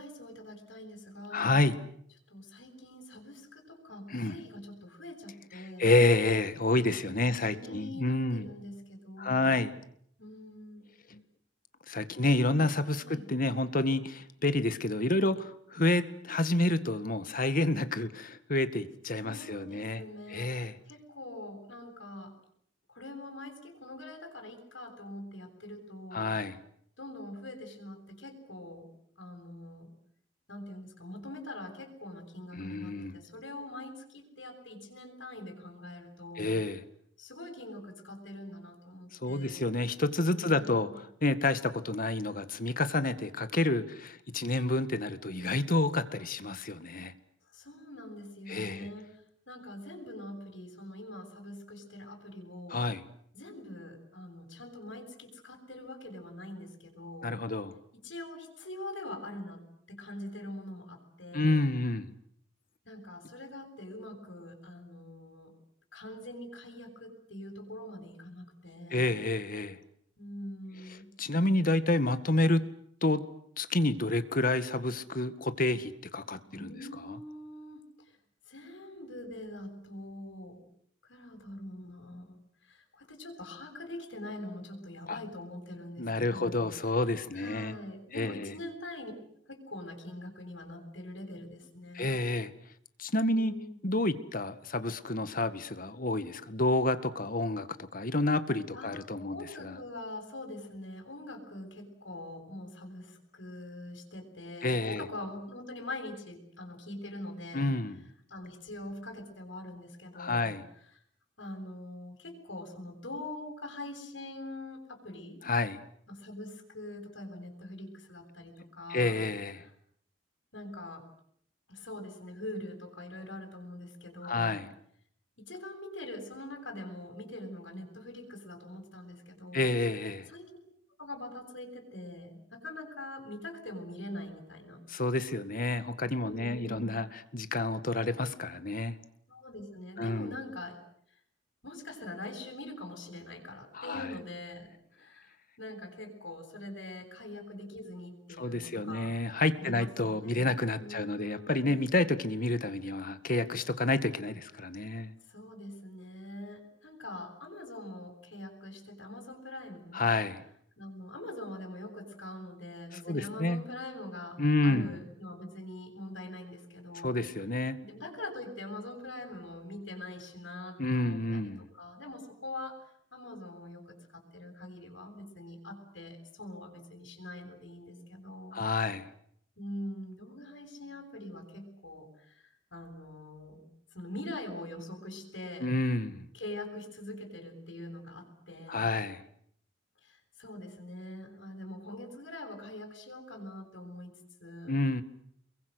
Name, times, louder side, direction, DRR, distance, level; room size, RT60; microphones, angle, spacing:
voice 1, 0.0-1.6 2.3-5.9 6.8-9.6 10.2-10.8 12.2-12.3 13.0-13.3 19.2-22.3 22.9-26.3 27.0-28.9 29.2-29.9 30.5-36.5 37.2-39.7 40.3-41.0 47.5-52.8 53.3-57.3 58.0-59.6 59.9-61.6 62.8-65.5 65.9-69.1 70.2-71.1 76.2-77.8 78.5-80.6 81.1-82.4 82.7-86.7 87.3-89.1 89.5-92.1 93.3-93.8 98.7-107.7 108.3-110.6 111.4-115.4 116.1-119.2 120.5-121.0 121.7-124.6 125.4-129.7 130.3-130.5 131.0-134.8 136.3-136.9 139.3-140.8 141.6-149.1 149.6-151.8 155.3-160.0 160.8-167.1 167.8-171.5 171.8-172.8 173.1-178.6 179.6-183.6 183.9-185.7 186.3-188.9 190.0-194.1 194.4-194.8, left 1 dB, 75° left, 3 dB, 7.4 m, -44 dB
voice 2, 1.3-1.8 4.1-4.4 5.8-8.5 9.2-9.7 11.1-11.2 11.9-20.0 20.3-20.7 26.1-26.6 32.5-33.2 36.4-36.8 39.2-47.1 48.5-48.9 52.7-53.0 57.2-57.7 61.3-62.1 68.9-69.8 71.2-72.6 73.0-73.2 73.6-76.7 77.1-77.2 85.1-85.2 86.0-87.7 88.1-88.5 91.9-92.5 93.0-93.5 93.8-99.8 104.6-105.0 107.5-108.0 110.2-110.6 115.4-115.8 118.9-119.6 124.2-124.7 129.5-130.3 134.9-139.0 140.0-140.3 143.7-144.1 148.4-155.1 159.9-160.4 163.0-163.6 164.4-164.9 167.0-167.8 170.8-171.6 178.5-179.1 185.6-186.3 188.7-189.2 194.7-195.0, left 2 dB, 45° left, 13 dB, 1.8 m, -29 dB
29.0 x 22.5 x 8.0 m, 0.67 s
head